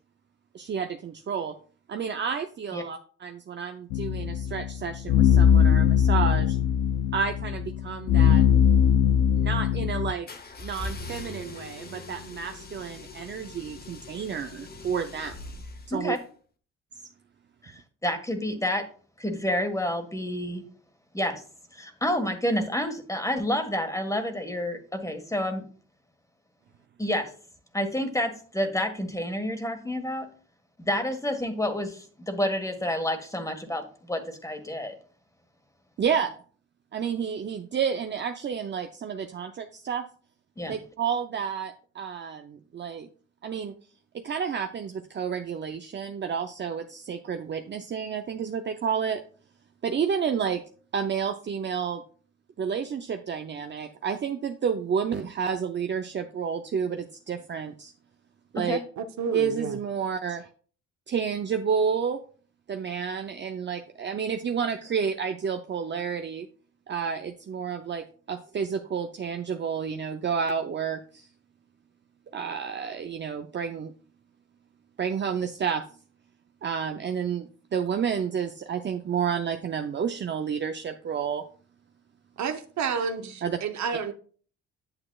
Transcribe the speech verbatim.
she had to control. I mean, I feel yeah. a lot of times when I'm doing a stretch session with someone or a massage, I kind of become that, not in a like non-feminine way, but that masculine energy container for them. So okay. That could be, that could very well be, yes. Oh my goodness. I'm, I love that. I love it that you're, okay. So I'm, yes, I think that's the, that container you're talking about. That is, I think, what was the, what it is that I liked so much about what this guy did. Yeah. I mean, he, he did. And actually in like some of the tantric stuff, yeah. they call that, um, like, I mean, it kind of happens with co-regulation, but also with sacred witnessing, I think is what they call it. But even in like a male-female relationship dynamic, I think that the woman has a leadership role too, but it's different. Like okay. his yeah. is more tangible, the man, and like, I mean, if you want to create ideal polarity, uh, it's more of like a physical, tangible, you know, go out, work, uh, you know, bring, bring home the stuff. Um, and then the women's is, I think, more on like an emotional leadership role. I've found, the, and I don't,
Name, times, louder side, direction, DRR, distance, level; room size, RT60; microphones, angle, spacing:
voice 1, 0.5-1.5 1.9-6.6 7.1-8.4 9.4-10.3 10.6-15.4 15.9-16.2 36.0-36.4 36.9-40.0 40.7-43.1 43.4-43.7 44.1-49.2 49.8-50.6 50.9-52.0 52.6-57.9 58.5-58.8 59.3-60.5 61.1-62.2 62.7-66.5 66.9-71.3 72.3-73.9 75.0-75.8 76.6-81.4 83.4-83.6, right 7 dB, 35° right, 6 dB, 0.6 m, -30 dB
sound 1, 3.9-10.1, left 8 dB, 70° left, 0.5 m, -21 dB
sound 2, 10.3-16.2, left 3 dB, 30° left, 1.0 m, -41 dB
voice 2, 17.6-18.8 19.2-20.6 21.1-21.4 21.7-25.6 27.0-27.3 27.7-30.3 30.8-34.9 40.6-40.7 58.7-58.8, left 1 dB, 10° left, 6 dB, 1.6 m, -29 dB
voice 3, 59.0-59.8 82.4-84.1, right 6 dB, 65° right, 7 dB, 1.0 m, -30 dB
8.7 x 7.6 x 2.4 m, 0.42 s
cardioid pair, 90°, 30 cm